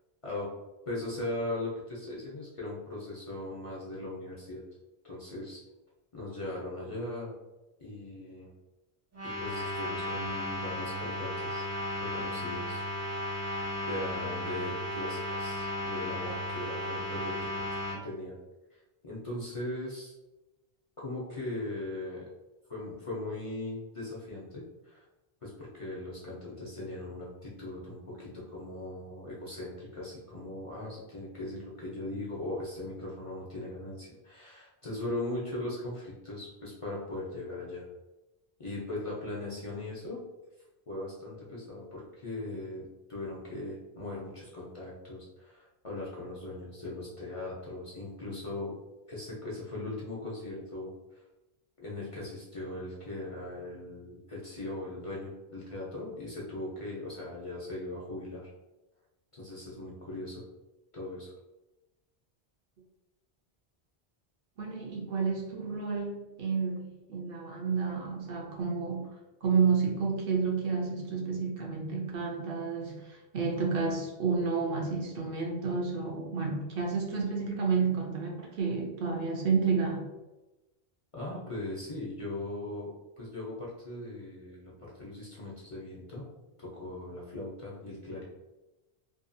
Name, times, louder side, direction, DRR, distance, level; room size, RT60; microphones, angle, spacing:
voice 1, 0.9-4.6 5.0-5.6 6.1-7.3 7.8-8.5 9.2-11.6 12.0-12.8 13.9-17.6 17.9-18.4 18.7-20.1 21.0-22.2 22.7-25.0 25.4-37.9 38.6-40.2 40.9-48.8 49.1-50.9 51.8-58.5 59.3-60.4 60.9-61.3 81.1-86.3 86.6-88.2, left 2 dB, 40° left, -6 dB, 0.5 m, -39 dB
sound 1, 9.1-18.0, left 1 dB, 20° right, 0.4 m, -35 dB
voice 2, 64.6-80.1, right 5 dB, 65° right, 0 dB, 0.8 m, -30 dB
2.6 x 2.3 x 2.5 m, 1.0 s
omnidirectional pair, 1.1 m